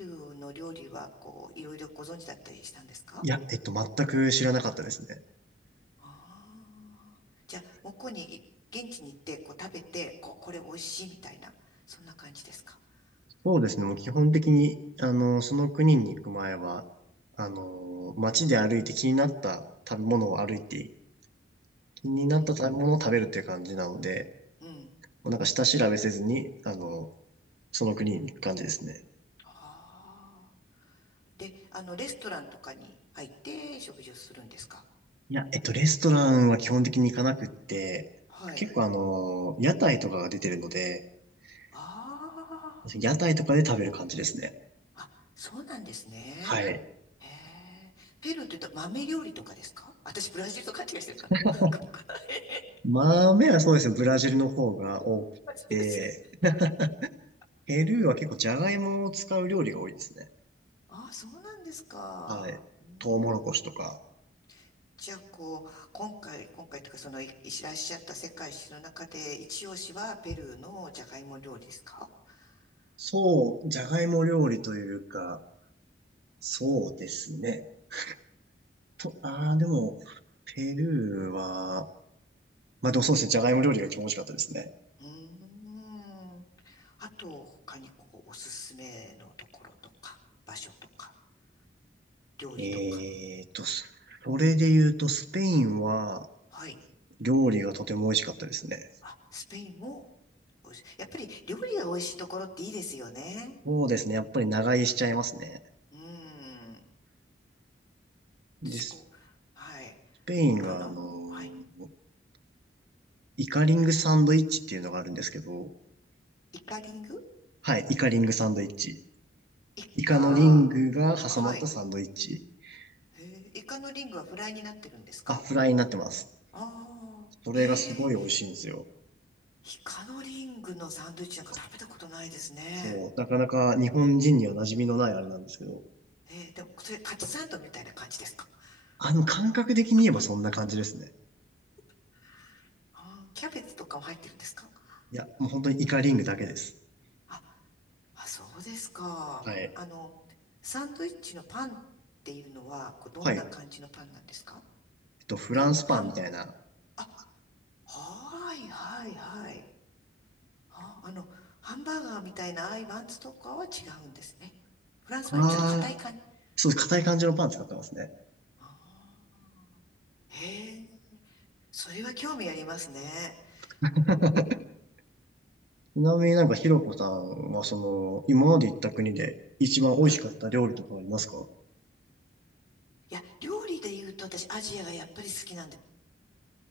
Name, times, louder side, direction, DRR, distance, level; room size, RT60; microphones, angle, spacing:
voice 1, 0.0-3.2 6.0-7.2 7.5-8.4 8.7-12.8 22.3-22.5 24.6-24.9 29.4-30.5 30.9-31.0 31.4-34.8 38.3-38.7 41.7-42.9 45.0-46.6 47.2-51.6 52.1-52.6 55.5-56.1 60.9-62.5 62.8-63.6 64.5-64.7 65.0-72.6 85.0-89.7 90.0-90.2 90.5-90.7 91.0-91.1 92.4-93.0 96.5-96.8 99.0-100.0 100.6-103.6 105.9-106.9 108.6-110.0 110.6-110.9 111.3-111.5 116.7-117.2 119.8-120.7 121.3-121.6 123.1-125.4 126.5-127.3 127.5-128.4 129.6-133.0 136.3-138.3 138.6-139.0 142.2-142.7 142.9-145.1 147.3-147.4 148.1-149.5 149.7-150.1 150.6-151.8 152.3-154.6 155.5-156.1 157.0-157.3 157.9-159.7 160.7-164.5 165.0-166.2 168.6-169.8 170.3-171.4 171.7-173.8 180.0-180.2 183.1-185.7, left 2 dB, 20° left, -1 dB, 3.9 m, -41 dB
voice 2, 3.2-5.0 13.4-16.8 17.4-20.9 22.0-24.3 25.2-27.1 27.7-29.0 35.3-38.0 38.6-41.0 41.5-41.6 42.8-44.5 46.4-46.8 51.3-51.7 52.8-55.2 55.7-56.1 56.4-57.1 57.7-60.2 62.3-62.6 63.0-64.0 73.0-75.4 76.4-77.6 77.9-78.1 79.0-80.2 80.5-81.9 82.8-84.7 92.6-96.3 97.2-98.8 103.6-105.6 108.6-108.9 110.3-111.9 113.4-115.7 117.6-119.0 120.0-122.9 125.3-126.2 127.4-128.8 132.8-135.8 139.0-141.0 145.1-146.7 149.4-149.7 153.2-153.4 155.3-156.4 165.3-165.9 166.6-168.1 173.8-174.6 175.9-181.5, right 1 dB, 65° right, 7 dB, 1.5 m, -26 dB
28.0 x 19.5 x 4.9 m, 0.75 s
head